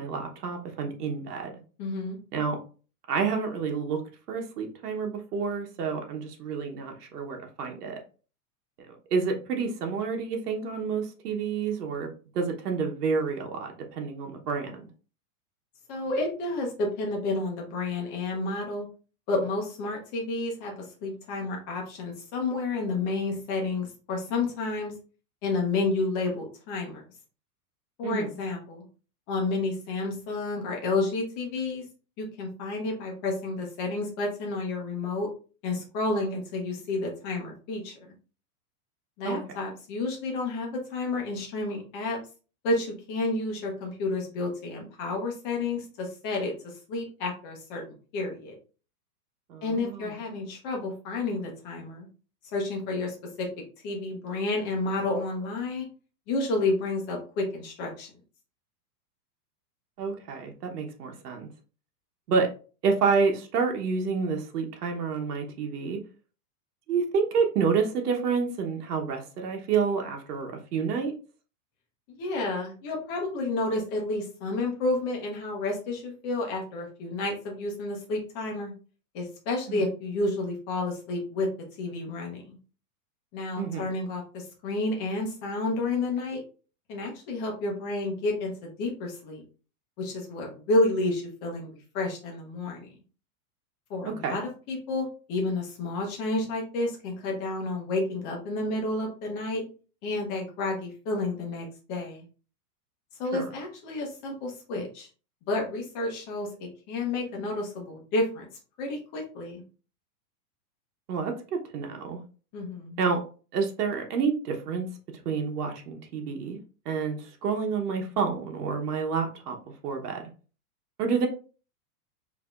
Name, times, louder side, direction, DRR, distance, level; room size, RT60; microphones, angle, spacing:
voice 1, 0.0-1.5 2.3-2.6 3.1-4.0 4.3-8.0 9.1-12.1 12.3-14.9 28.0-28.3 39.2-39.4 49.5-50.1 60.0-61.5 62.3-62.5 62.8-66.0 66.9-71.1 79.7-79.8 83.6-83.9 94.0-94.4 103.3-103.5 111.1-112.2 113.0-113.2 113.5-114.9 115.2-116.6 116.8-119.6 119.8-120.3 121.0-121.3, right 5 dB, 90° right, 2 dB, 1.1 m, -29 dB
voice 2, 1.8-2.2 15.9-18.9 19.3-24.9 25.4-27.0 28.0-28.8 29.3-31.8 32.2-35.3 35.6-37.9 39.2-42.2 42.6-48.6 49.6-52.1 52.5-55.9 56.3-58.1 72.1-78.7 79.1-81.5 81.8-82.6 83.3-86.4 86.9-89.4 90.0-92.9 93.9-99.6 100.0-102.2 103.2-105.1 105.5-108.4 108.8-109.6 112.5-113.0, left 2 dB, 20° left, 1 dB, 0.8 m, -30 dB
4.9 x 2.9 x 2.4 m, 0.37 s
supercardioid pair, 170°, 46 cm